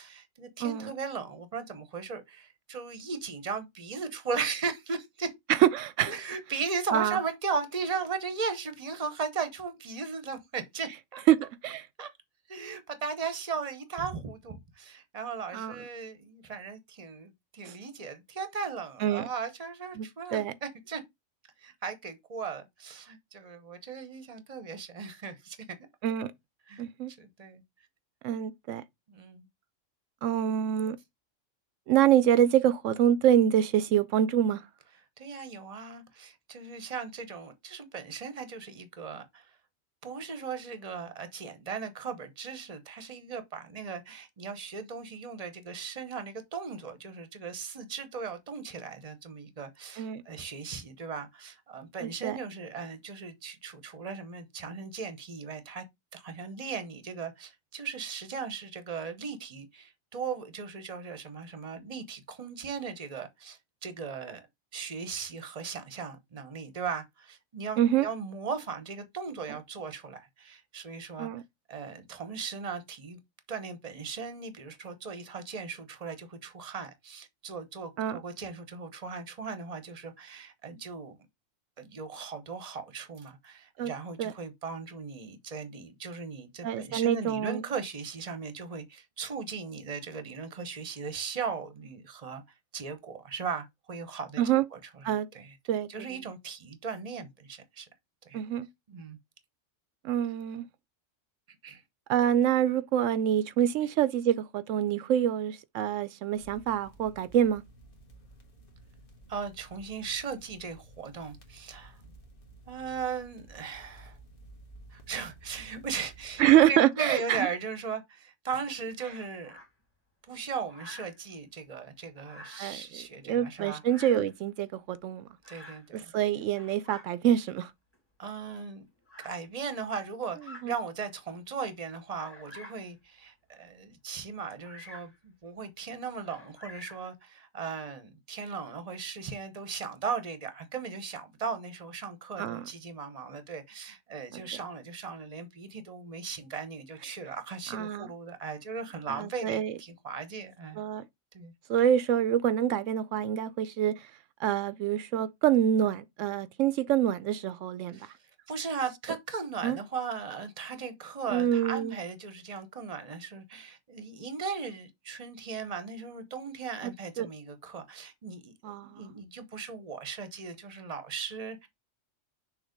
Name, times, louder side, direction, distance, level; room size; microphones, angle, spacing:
voice 1, 0.0-5.3 6.1-11.2 12.0-12.1 12.5-21.0 21.6-25.6 26.7-26.9 27.2-27.6 29.1-29.5 35.2-39.5 40.0-55.8 56.1-64.4 64.7-71.3 71.7-73.2 73.5-81.2 81.8-92.4 92.7-95.6 95.9-97.9 98.3-98.4 98.9-99.2 101.6-101.8 109.3-112.0 112.7-114.2 114.9-119.6 120.3-123.8 125.5-126.1 128.2-128.9 129.2-150.8 151.3-151.5 157.9-158.1 158.5-168.5 168.8-171.7, right 5 dB, 35° right, 1.0 m, -37 dB
voice 2, 0.6-0.9 5.6-6.2 6.9-7.2 11.3-11.9 15.5-15.8 17.7-17.8 19.0-19.3 20.0-20.1 20.3-20.5 26.0-26.3 26.8-27.1 28.2-28.8 30.2-31.0 31.9-34.6 50.0-50.2 52.0-52.4 67.8-68.1 71.2-71.4 78.0-78.2 83.8-83.9 84.2-84.3 86.6-87.6 94.4-94.6 95.0-95.3 95.7-95.9 98.3-98.7 100.0-100.7 102.1-107.6 116.4-117.5 122.6-125.3 125.9-127.7 130.6-130.7 142.4-142.6 144.3-144.4 147.7-148.1 149.1-149.8 150.8-151.0 151.7-154.1 154.4-158.0 159.6-159.8 161.3-162.0 166.8-166.9 167.2-167.3 168.6-169.1, right 10 dB, 85° right, 0.9 m, -26 dB
sound 1, 106.3-116.7, right 2 dB, 45° left, 1.5 m, -54 dB
Bird vocalization bird call bird song, 119.0-119.7 120.7-121.2 122.2-122.7 123.8-124.3 125.4-125.9 126.4-127.1 127.9-128.0 129.1-129.4 130.3-130.7 131.3-131.4 132.1-132.9 134.6-135.2 136.2-137.1, left 1 dB, 10° left, 1.8 m, -48 dB
6.4 x 2.9 x 5.1 m
omnidirectional pair, 1.3 m